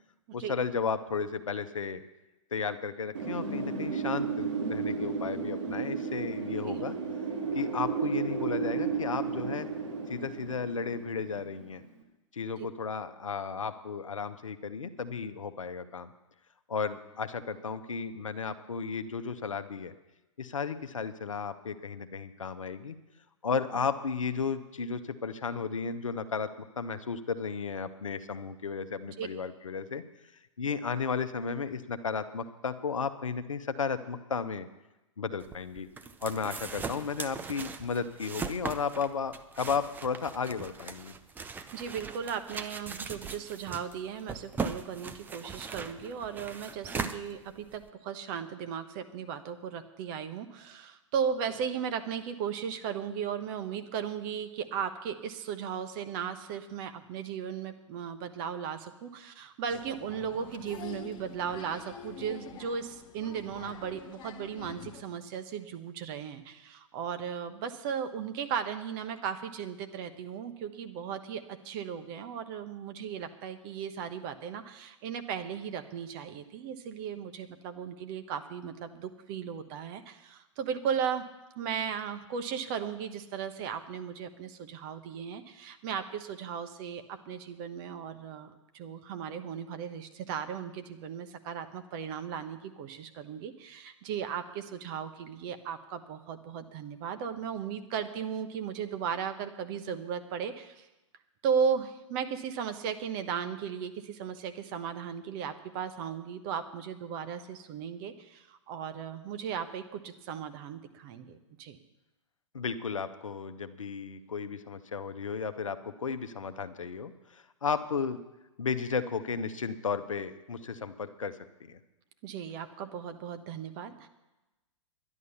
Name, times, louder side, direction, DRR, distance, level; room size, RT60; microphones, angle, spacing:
voice 1, 0.3-2.0 2.5-7.0 7.5-9.7 10.1-11.8 12.3-16.1 16.7-19.9 20.4-23.0 23.4-26.5 26.8-30.0 30.6-34.7 35.2-35.9 36.2-41.1 112.5-118.2 118.6-121.8, left 5 dB, 75° left, 11 dB, 0.9 m, -34 dB
Wind, 3.1-11.9, right 5 dB, 65° right, 2.4 m, -33 dB
voice 2, 6.4-6.8 12.6-12.7 29.1-29.3 41.7-81.2 81.6-100.9 101.4-111.8 122.2-124.1, right 7 dB, 40° right, 8 dB, 1.1 m, -36 dB
sound 1, 35.4-47.9, right 5 dB, 10° right, 0.6 m, -40 dB
Applause, 59.7-65.0, left 7 dB, 30° left, 1.3 m, -47 dB
11.0 x 11.0 x 6.9 m, 1.0 s
figure-of-eight pair, 110°, 17 cm